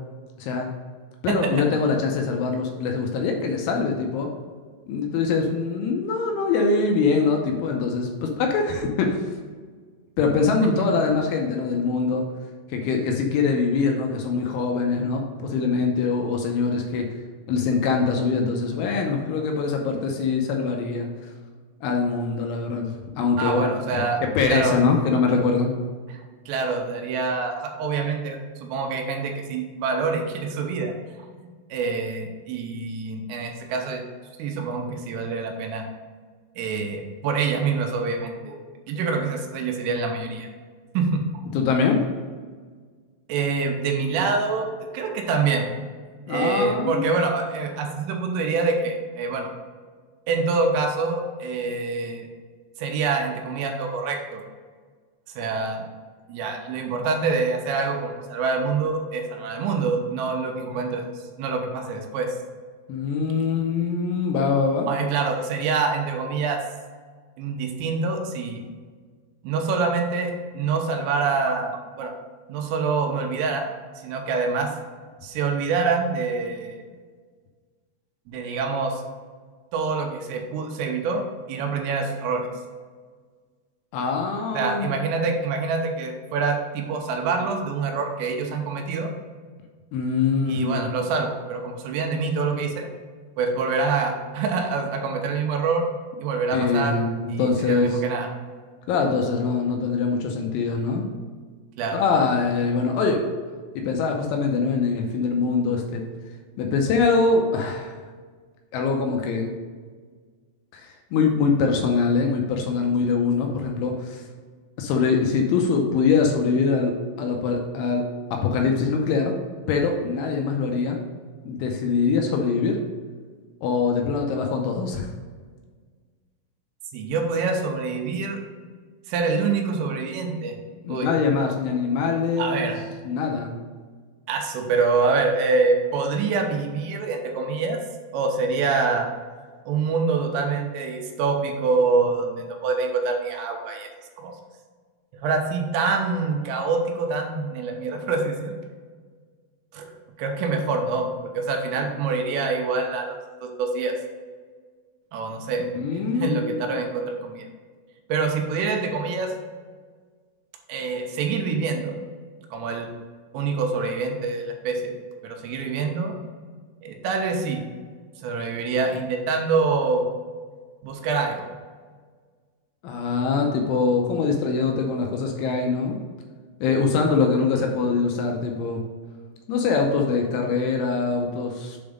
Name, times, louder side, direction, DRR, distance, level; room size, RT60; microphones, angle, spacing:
voice 1, 0.4-0.7 1.2-4.3 4.9-9.3 10.2-12.3 12.7-17.1 17.5-21.1 21.8-24.0 24.3-25.7 41.5-42.0 46.3-47.1 62.9-64.9 83.9-84.9 89.9-90.9 96.5-98.0 98.9-101.1 101.9-103.3 103.8-106.0 106.6-108.0 108.7-109.5 110.7-114.2 114.8-116.9 117.2-118.0 118.3-119.3 119.7-121.0 121.5-122.8 123.6-125.1 130.8-132.7 133.0-133.6 155.8-156.7 172.8-176.0 176.6-178.8 179.5-181.8, left 4 dB, 85° left, 2 dB, 3.0 m, -23 dB
voice 2, 23.4-24.2 24.5-24.8 26.1-26.2 26.5-30.9 31.4-34.0 34.4-35.8 36.6-38.6 38.9-40.5 40.9-41.2 43.3-44.7 44.9-45.7 46.3-49.5 50.3-52.3 52.8-54.4 55.4-55.9 56.3-61.0 61.4-62.3 64.9-66.6 67.4-68.6 69.4-72.2 72.5-73.7 74.0-74.7 75.2-76.8 78.3-79.0 79.7-81.2 81.5-82.5 84.5-89.1 90.5-92.9 93.4-95.9 96.2-97.0 97.3-98.3 101.8-102.3 126.9-128.4 129.1-130.6 130.9-131.1 132.4-132.8 134.3-137.8 138.1-139.1 139.7-143.9 144.2-144.3 145.1-148.5 149.7-149.9 150.2-153.2 153.4-153.9 155.1-155.7 155.9-157.5 158.1-159.3 160.7-162.0 162.5-162.9 163.3-165.0 165.2-166.1 166.8-167.6 168.2-170.1 170.8-171.5, right 4 dB, 80° right, 3 dB, 3.3 m, -25 dB
7.8 x 3.6 x 5.1 m, 1.5 s
omnidirectional pair, 5.8 m